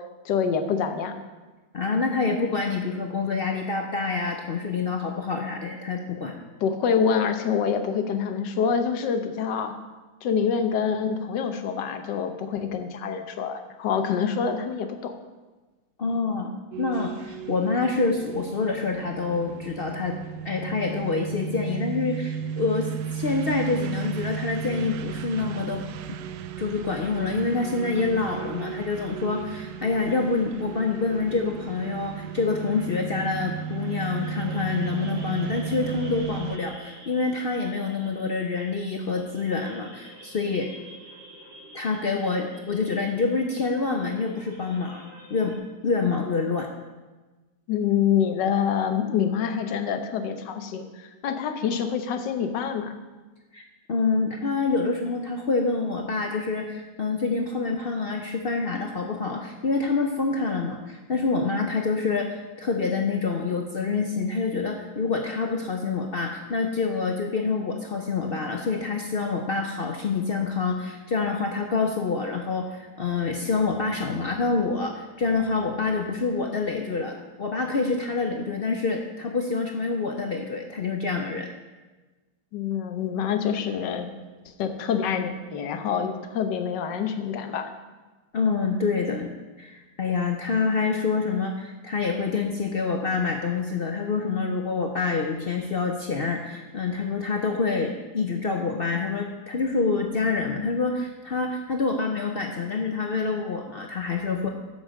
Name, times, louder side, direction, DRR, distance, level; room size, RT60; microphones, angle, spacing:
voice 1, 0.2-1.2 6.6-9.8 10.2-15.1 47.7-52.9 82.5-84.2 84.6-87.7, left 7 dB, 85° left, 7 dB, 1.5 m, -26 dB
voice 2, 1.7-6.4 16.0-16.5 16.8-20.2 20.4-25.8 26.1-26.2 26.6-40.7 41.7-45.0 45.3-45.6 45.8-46.7 53.5-53.6 53.9-81.5 88.3-89.3 89.6-104.5, left 4 dB, 60° left, 3 dB, 0.6 m, -27 dB
sound 1, 16.7-36.6, right 8 dB, 90° right, 1.2 m, -35 dB
sound 2, 32.6-45.6, right 1 dB, 65° right, 2.9 m, -48 dB
8.0 x 7.1 x 6.4 m, 1.2 s
omnidirectional pair, 1.8 m